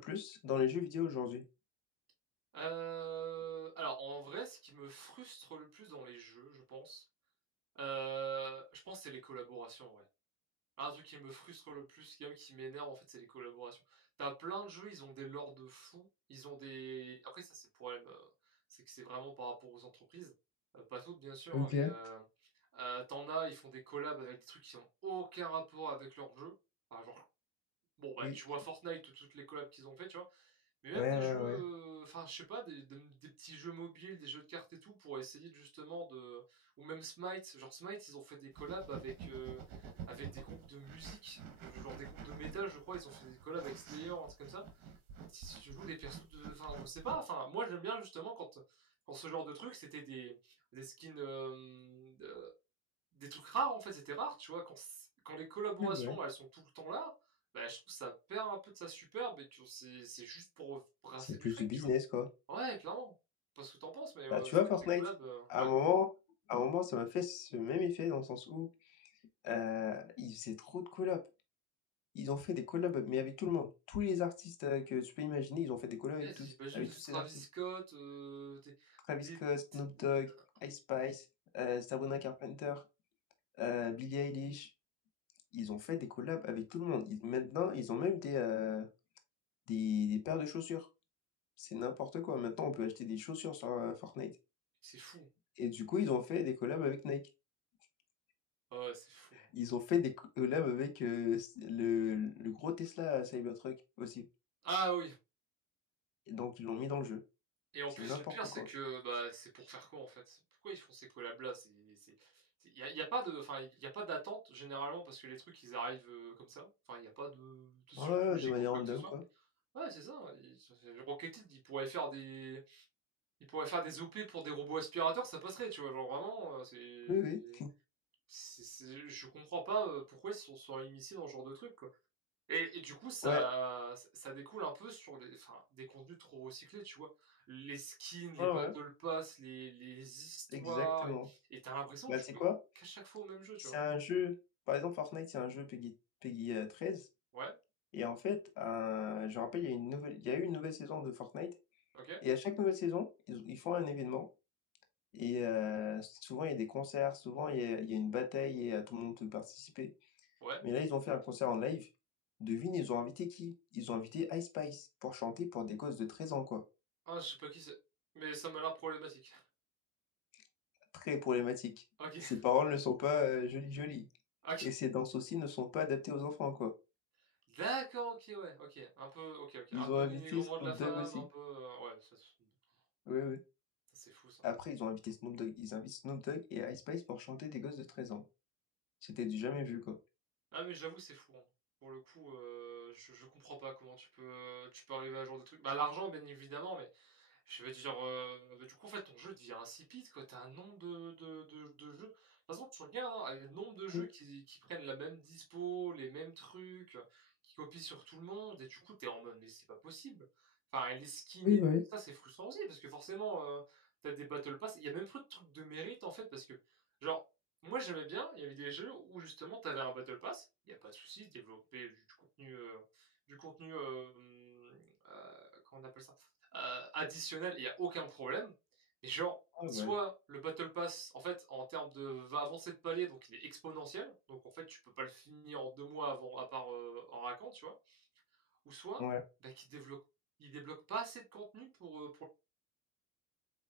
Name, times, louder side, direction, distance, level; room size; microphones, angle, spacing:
voice 1, 0.0-1.4 21.5-21.9 28.2-28.3 30.9-31.6 55.8-56.1 61.4-62.3 64.3-65.0 65.5-66.1 66.5-68.7 69.4-71.2 72.1-77.2 79.1-80.3 80.6-81.2 81.5-82.8 83.6-84.7 85.5-88.9 89.7-90.9 91.6-94.3 95.6-97.2 99.5-104.2 106.3-107.2 108.0-108.2 108.6-108.7 118.0-119.2 127.1-127.7 133.2-133.4 138.4-138.7 140.5-141.2 142.1-142.6 143.6-144.3 144.7-145.9 146.2-147.0 147.9-151.5 152.2-154.3 155.1-159.9 160.6-161.9 162.4-166.6 170.9-171.7 172.3-174.1 174.6-176.7 179.7-181.2 183.1-183.4 184.4-188.2 189.0-190.0 203.9-204.0 211.4-211.8 229.6-229.9 239.0-239.2, left 8 dB, 85° left, 0.9 m, -36 dB
voice 2, 2.5-7.0 7.7-10.1 10.8-18.2 18.7-20.3 20.7-22.2 22.7-26.5 26.9-27.2 28.0-30.5 30.8-44.6 45.3-48.6 49.1-52.5 53.2-57.1 57.5-61.6 62.5-63.1 63.6-64.5 65.0-65.7 76.2-79.4 80.0-80.1 94.8-95.3 98.7-99.4 104.6-105.2 107.7-110.4 110.6-118.5 118.9-119.1 119.7-122.8 123.5-127.6 128.3-131.9 132.5-142.2 142.8-143.8 147.3-147.5 151.9-152.2 160.4-160.6 167.1-167.7 168.1-169.4 172.0-172.4 174.4-174.7 177.5-182.3 183.9-184.4 190.5-191.4 191.8-210.2 210.7-211.6 211.9-216.6 217.0-217.2 217.6-222.0 222.4-223.1 223.4-226.3 226.5-228.5 229.0-229.4 229.7-238.0 238.7-239.1 239.4-240.0 240.4-242.2, right 5 dB, 50° right, 2.3 m, -44 dB
sound 1, 38.5-47.1, right 7 dB, 70° right, 1.1 m, -50 dB
4.0 x 3.9 x 2.3 m
supercardioid pair, 90°, 34 cm